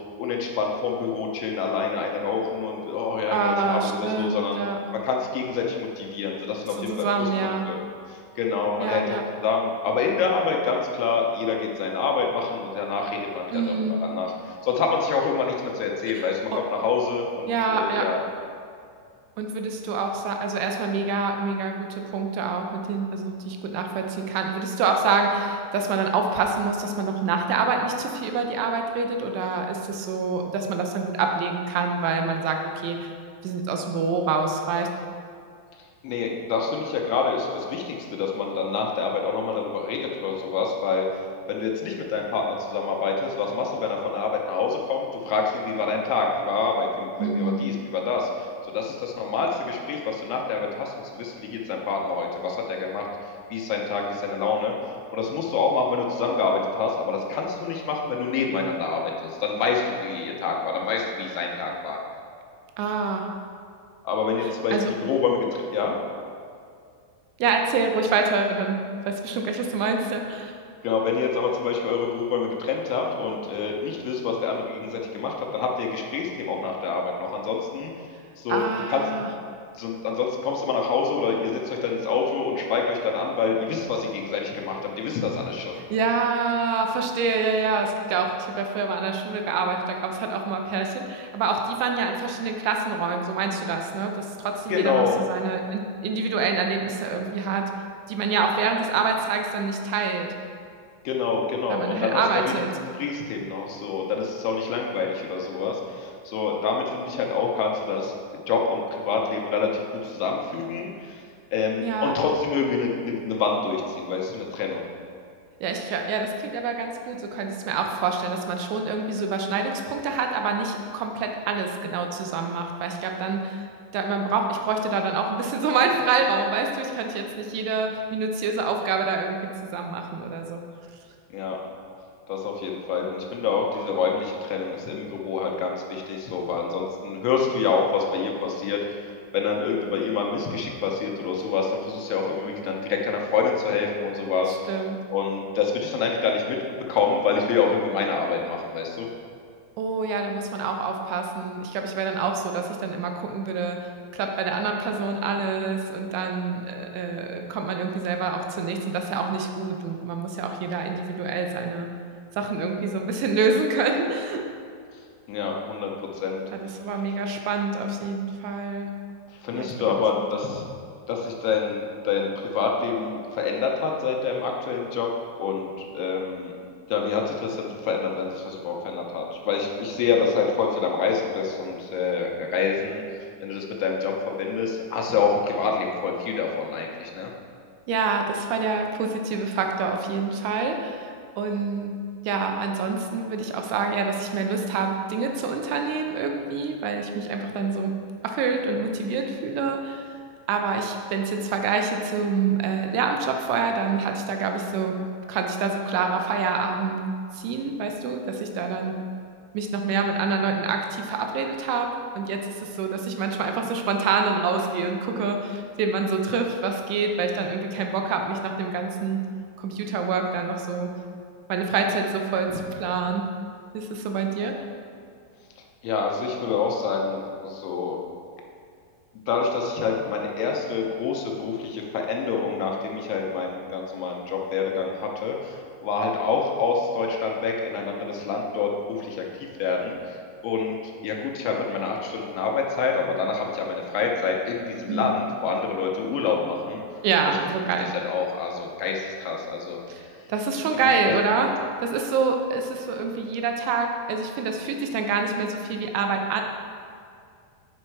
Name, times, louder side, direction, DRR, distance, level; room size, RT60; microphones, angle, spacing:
voice 1, 0.2-4.6 4.9-7.8 8.1-13.8 14.0-18.2 36.0-41.1 41.5-54.8 55.1-62.0 64.0-66.0 70.8-77.9 78.4-79.0 79.7-85.8 94.7-95.2 101.0-102.6 102.9-111.2 111.5-114.9 131.3-131.6 132.3-144.6 145.1-146.6 146.9-149.1 165.3-166.5 169.3-170.6 171.1-175.1 175.4-176.5 176.9-183.0 183.4-187.3 222.5-222.6 225.8-228.0 229.3-240.2 240.4-246.8 248.0-249.8 251.1-251.4, left 5 dB, 85° left, 0 dB, 3.1 m, -26 dB
voice 2, 3.3-4.8 6.8-7.7 8.8-9.2 13.5-14.0 16.1-16.2 17.5-18.1 19.4-33.1 33.4-34.9 47.2-47.6 62.8-63.3 64.4-64.9 67.4-68.8 69.1-70.6 78.5-79.3 85.9-97.7 98.1-100.3 101.7-102.7 111.8-112.2 115.6-123.7 123.9-130.6 144.5-145.0 149.8-161.9 162.4-164.5 166.5-168.9 169.5-170.0 187.9-191.9 192.2-197.9 198.2-200.1 200.5-205.0 205.3-207.0 207.3-209.0 209.5-219.2 219.6-220.9 221.5-223.2 223.7-224.5 244.9-245.2 247.0-247.9 249.9-251.5 251.8-256.4, right 4 dB, 85° right, 4 dB, 3.1 m, -26 dB
8.7 x 5.5 x 4.6 m, 2.3 s
omnidirectional pair, 5.3 m